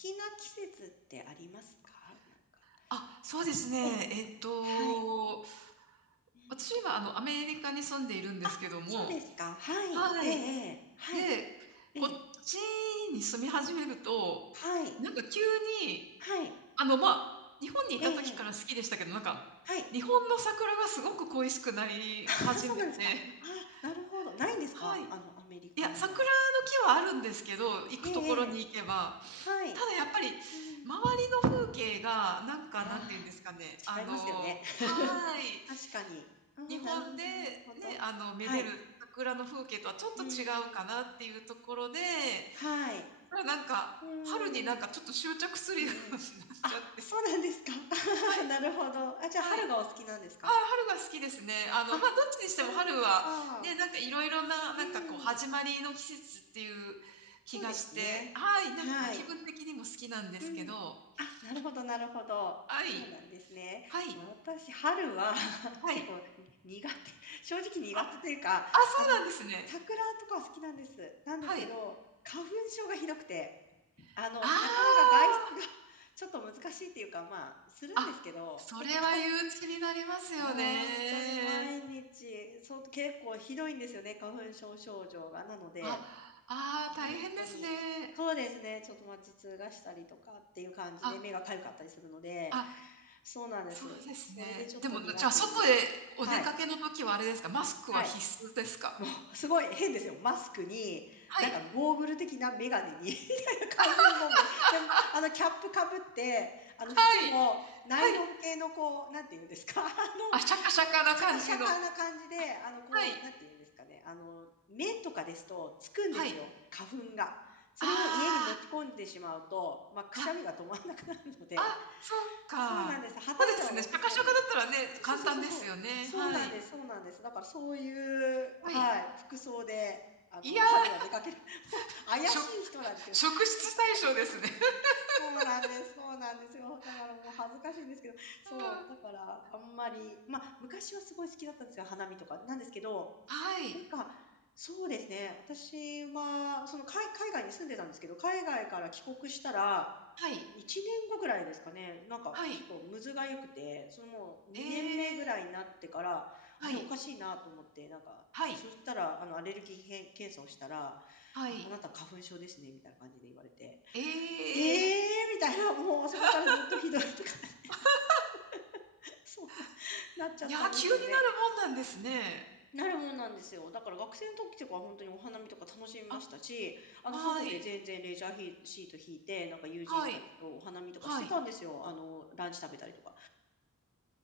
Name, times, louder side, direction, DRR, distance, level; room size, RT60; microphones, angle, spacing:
voice 1, 0.0-2.2 3.8-4.0 4.6-5.0 6.3-6.7 8.4-8.6 9.0-11.3 11.9-12.1 13.4-13.8 14.5-15.0 16.2-16.5 18.0-18.4 19.7-19.9 22.3-23.1 23.4-26.2 28.0-28.5 29.4-29.8 30.5-31.0 32.8-33.3 33.8-35.2 35.7-36.2 36.6-38.0 38.4-38.7 40.2-40.8 42.5-43.0 44.0-44.7 45.8-46.1 46.6-50.5 51.9-52.0 52.6-53.0 53.2-53.7 54.7-55.4 57.5-58.3 58.8-59.2 60.4-60.8 61.2-62.5 62.9-69.1 69.7-72.0 72.2-73.5 74.2-79.2 80.3-86.0 87.0-87.7 88.1-95.6 96.2-96.5 97.9-98.1 99.0-107.6 107.8-110.7 111.3-117.3 117.8-121.7 122.0-122.4 122.7-124.4 125.0-125.6 126.0-130.0 130.3-131.0 131.2-133.4 135.2-143.1 143.4-144.2 144.6-149.9 150.5-155.7 155.9-164.3 164.5-167.7 169.0-171.2 172.7-183.3, left 4 dB, 40° left, 6 dB, 0.7 m, -38 dB
voice 2, 2.9-5.7 6.6-9.1 9.9-10.4 11.1-11.4 12.0-12.1 12.5-14.4 15.0-16.0 16.8-17.2 17.6-18.1 18.4-19.4 19.9-23.2 23.7-23.8 24.8-25.1 25.8-29.5 29.7-34.5 34.8-36.0 36.7-38.8 39.1-41.4 41.7-42.7 43.3-43.9 44.2-46.8 48.3-48.4 49.4-49.6 50.4-58.9 59.1-60.9 62.7-63.0 63.9-64.1 65.8-66.0 67.9-68.0 68.7-69.7 71.4-71.7 74.4-75.5 78.0-78.1 78.7-81.7 85.8-88.1 91.0-91.2 92.5-92.6 93.8-98.3 98.6-98.9 101.3-101.5 103.8-105.1 107.0-107.3 108.0-108.2 110.3-111.7 112.9-113.2 116.1-116.3 117.8-118.6 120.1-120.3 121.6-121.8 122.0-122.9 123.4-126.5 128.6-128.8 130.4-130.9 131.7-131.9 132.3-132.4 132.8-135.5 136.8-137.4 138.5-138.8 143.3-143.7 150.2-150.4 152.3-152.6 154.5-155.3 156.6-156.8 158.3-158.6 161.3-161.7 163.9-164.9 166.1-166.8 167.7-168.3 169.5-169.7 170.4-172.4 176.1-176.2 177.1-177.6 179.9-180.2 181.0-181.3, right 6 dB, 85° right, 6 dB, 0.7 m, -32 dB
15.0 x 7.7 x 4.3 m, 1.0 s
head